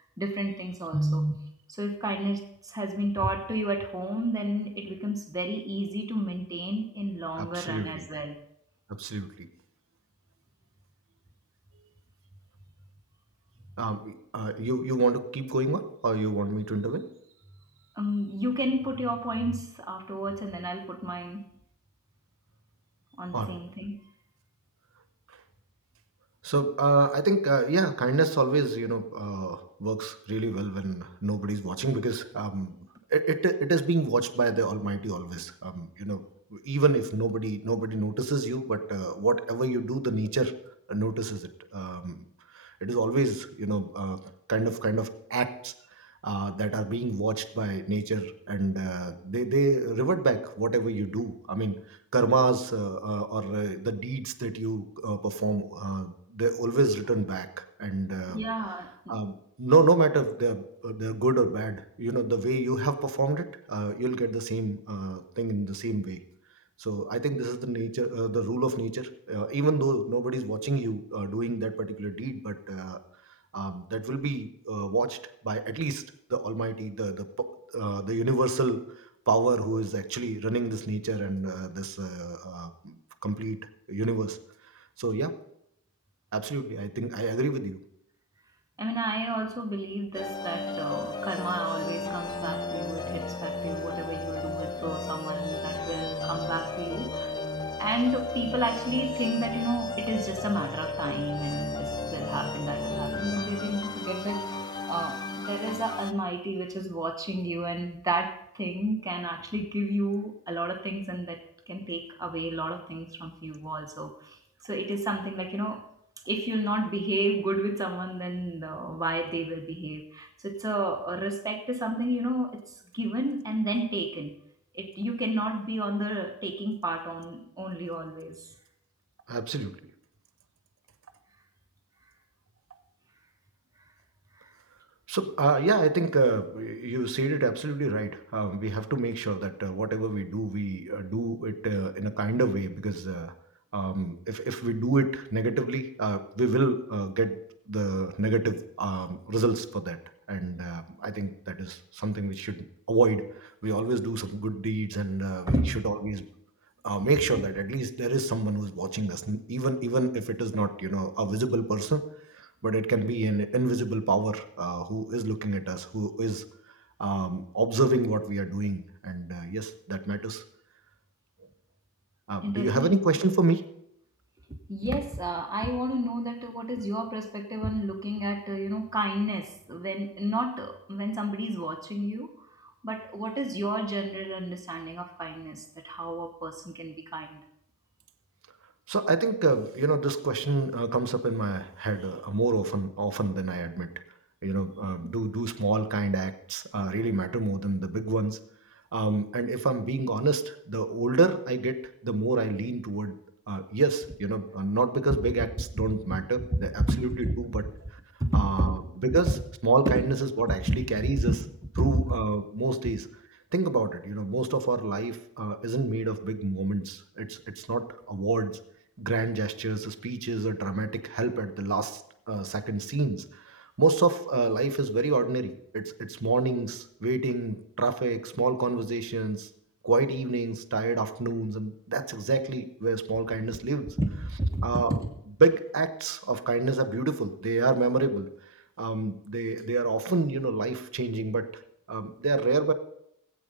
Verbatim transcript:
different things also. So if kindness has been taught to you at home, then it becomes very easy to maintain in longer run as Absolutely. well. Absolutely. Um, uh, you you want to keep going on, or you want me to intervene? Um, you can put your points afterwards, and then I'll put mine on the All right. same thing. So uh, I think uh, yeah, kindness always you know uh, works really well when nobody's watching, because um, it, it it is being watched by the Almighty always. Um, you know, even if nobody nobody notices you, but uh, whatever you do, the nature notices it. Um, it is always you know uh, kind of kind of acts uh, that are being watched by nature, and uh, they they revert back whatever you do. I mean, karmas uh, uh, or uh, the deeds that you uh, perform, uh, they always return back. And uh, Yeah, um, no no matter if they're they're good or bad, you know, the way you have performed it, uh, you'll get the same uh, thing in the same way. So I think this is the nature, uh, the rule of nature. Uh, even though nobody's watching you uh, doing that particular deed, but uh, um, that will be uh, watched by at least the Almighty, the the po- uh, the universal power who is actually running this nature and uh, this uh, uh, complete universe. So yeah, absolutely, I think I agree with you. I mean, I also believe this that uh, karma always comes back to you, it hits back to you, whatever you do with uh, someone, that will come back to you. And people actually think that, you know, it is just a matter of time and this will happen, that will happen. But they tend to forget that uh, there is a Almighty which is watching you, and that thing can actually give you a lot of things, and that can take away a lot of things from you also. So it is something like, you know, if you'll not behave good with someone, then uh, why they will behave. So it's a, a respect is something, you know, it's given and then taken. It, you cannot be on the taking part on only always. Absolutely. So uh, yeah, I think uh, you said it absolutely right. Um, we have to make sure that uh, whatever we do, we uh, do it uh, in a kind of way, because uh, um, if if we do it negatively, uh, we will uh, get the negative um, results for that. And uh, I think that is something we should avoid. We always do some good deeds, and uh, we should always uh, make sure that at least there is someone who is watching us, even even if it is not you know a visible person, but it can be an invisible power uh, who is looking at us, who is um, observing what we are doing. And uh, yes, that matters. Uh, do you have any Definitely. question for me? Yes, uh, I want to know that uh, what is your perspective on looking at uh, you know kindness when not uh, when somebody is watching you, but what is your general understanding of kindness, that how a person can be kind? So I think uh, you know this question uh, comes up in my head uh, more often often than I admit. You know, uh, do do small kind acts uh, really matter more than the big ones? Um, and if I'm being honest, the older I get, the more I lean toward uh, yes. You know, uh, not because big acts don't matter; they absolutely do, but uh, because small kindness is what actually carries us through uh, most days. Think about it. You know, most of our life uh, isn't made of big moments. It's it's not awards, grand gestures, speeches, or dramatic help at the last uh, second scenes. Most of uh, life is very ordinary. It's it's mornings, waiting, traffic, small conversations, quiet evenings, tired afternoons, and that's exactly where small kindness lives. uh, Big acts of kindness are beautiful, they are memorable, um, they they are often you know life changing, but um, they are rare, but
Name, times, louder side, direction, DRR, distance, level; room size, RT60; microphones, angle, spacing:
voice 1, 0.0-1.4 1.7-8.4 18.0-21.4 23.2-24.0 58.3-59.2 88.8-97.3 97.8-111.4 111.7-114.4 114.6-115.9 116.3-122.6 122.9-124.3 124.7-128.5 134.4-134.5 155.5-155.8 157.3-157.5 172.4-172.9 174.7-187.4 195.0-195.1 206.8-207.0 207.2-207.3 208.2-208.7 210.7-210.8 211.2-211.3 211.8-211.9 234.0-234.6 234.9-235.0, right 1 dB, 15° right, 4 dB, 1.1 m, -31 dB
voice 2, 7.4-8.0 8.9-9.5 13.8-17.0 23.3-23.6 26.4-32.8 33.1-36.2 36.5-40.5 40.9-42.2 42.5-44.2 44.5-45.7 46.2-51.8 52.1-58.5 59.1-66.2 66.8-73.0 73.5-75.2 75.4-76.0 76.3-77.3 77.7-78.8 79.3-83.0 83.2-83.6 83.9-84.4 85.0-85.3 86.3-87.8 129.3-129.7 135.1-143.3 143.7-147.4 147.7-150.0 150.3-155.6 155.8-156.2 156.8-162.0 162.6-166.4 167.0-170.4 172.3-173.6 188.9-193.9 194.4-198.4 198.9-201.8 202.0-203.1 203.5-207.6 208.3-209.3 209.6-211.3 211.8-213.1 213.5-218.5 219.0-222.0 222.3-229.5 229.8-233.9 234.6-235.0 235.4-238.3 238.8-241.5 241.9-242.7, right 3 dB, 65° right, 12 dB, 0.9 m, -28 dB
sound 1, 90.1-106.1, left 3 dB, 20° left, 0.4 m, -34 dB
18.0 x 8.3 x 5.4 m, 0.77 s
head